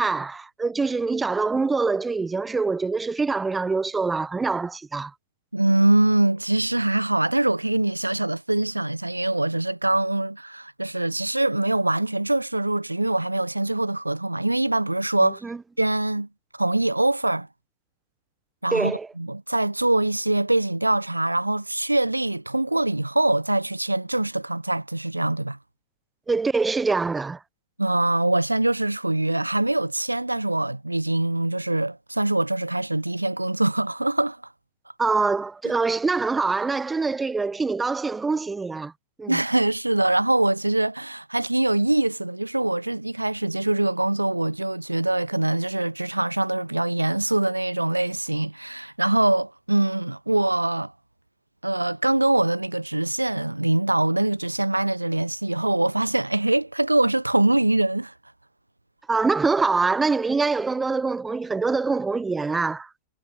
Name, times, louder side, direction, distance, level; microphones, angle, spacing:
voice 1, 0.0-5.1 15.2-15.6 18.7-19.1 26.3-27.4 35.0-38.9 39.2-39.4 59.1-62.9, right 4 dB, 10° right, 1.0 m, -24 dB
voice 2, 5.5-15.4 15.8-16.3 16.5-17.5 18.6-25.6 27.8-34.4 39.3-50.9 51.6-58.1, right 2 dB, 85° right, 0.7 m, -23 dB
figure-of-eight pair, 90°, 0 cm